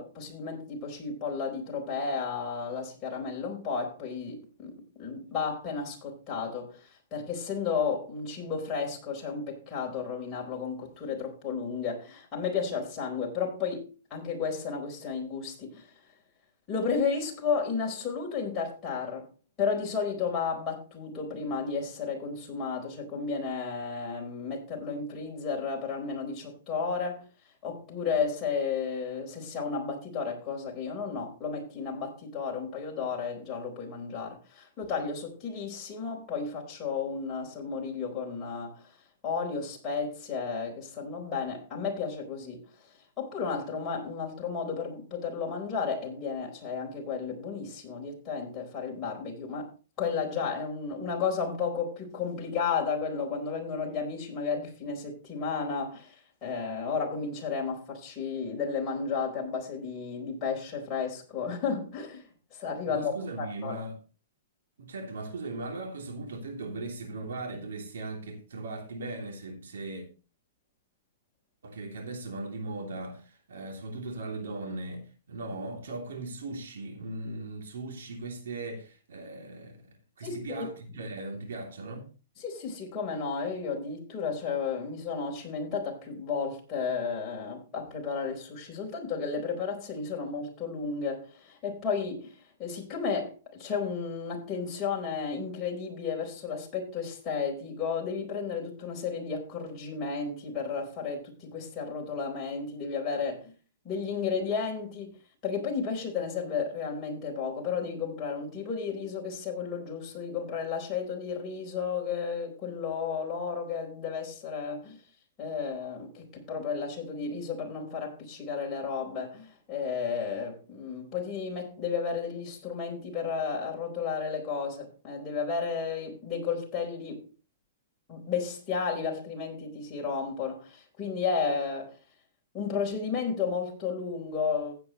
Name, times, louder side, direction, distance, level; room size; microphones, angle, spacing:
voice 1, 0.0-15.9 16.7-19.3 19.6-27.3 27.6-38.9 39.2-42.6 43.2-49.7 50.0-56.1 56.4-63.8 80.2-80.7 82.4-103.5 103.8-105.1 105.4-115.0 115.4-127.3 128.1-132.0 132.5-134.7, left 5 dB, 20° left, 4.3 m, -33 dB
voice 2, 62.9-64.0 64.8-70.1 71.6-79.9 80.2-82.1, right 2 dB, 85° right, 3.1 m, -38 dB
15.5 x 8.5 x 3.1 m
hypercardioid pair, 165°, 0 cm